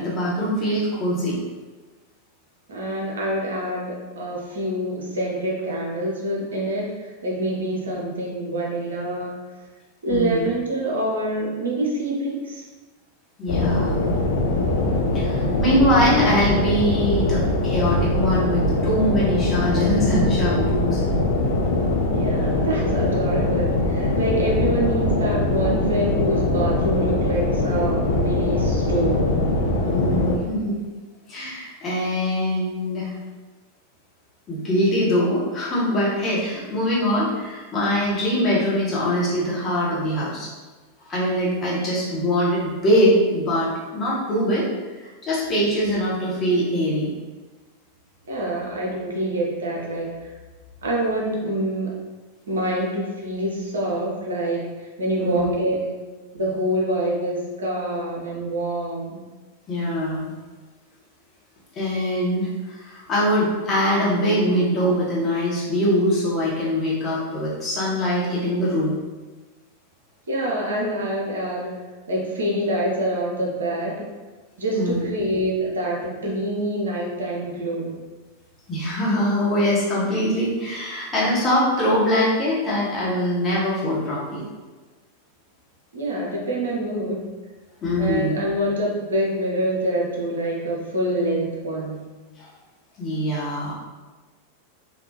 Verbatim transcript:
The bathroom felt cozy. And I would add a few scented candles with- in it, like maybe something vanilla, Mm, lavender, or maybe sea breeze. yeah. Meanwhile, I'll be the chaotic one with too many chargers and shampoos. Yeah, that's adorable. Like everyone needs that one friend whose bathroom looked like a mini store. Mm. And guilty though. But hey, moving on. My dream bedroom is honestly the heart of the house. I mean, like, I just want it big, but not too big. Just spacious enough to feel airy. Yeah, I totally get that. Like I want mm mine to feel soft, like when you walk Mm, in, the whole vibe is calm and warm. yeah. And I would add a big window with a nice view so I can wake up with sunlight hitting the room. Yeah, I'll have add like fairy lights around the bed just to Mm. create that dreamy nighttime glow. Yeah, oh yes, completely. And a soft throw blanket that I will never fold properly. Yeah, depend on mood. And Mm, I want a big mirror there too, like a full length one. yeah.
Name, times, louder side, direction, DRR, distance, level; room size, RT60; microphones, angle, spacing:
voice 1, 0.0-1.4 10.1-10.5 13.4-14.1 15.1-21.0 29.8-30.8 31.3-33.1 34.5-40.5 41.0-44.7 45.0-47.1 55.2-55.5 59.7-60.3 61.7-69.0 74.7-75.0 78.7-84.4 87.8-88.4 92.4-92.5 93.0-93.7, equal, 25° left, -7 dB, 1.1 m, -23 dB
voice 2, 2.7-9.4 10.0-12.7 22.1-29.4 48.3-50.3 50.8-51.9 52.5-56.0 56.3-59.2 70.3-71.7 72.1-74.1 74.6-78.0 85.9-87.3 88.0-92.0, right 1 dB, 70° right, -2 dB, 0.7 m, -26 dB
sound 1, 13.5-30.4, left 2 dB, 60° left, 0.5 m, -22 dB
3.5 x 2.4 x 2.9 m, 1.3 s
figure-of-eight pair, 90°, 0 cm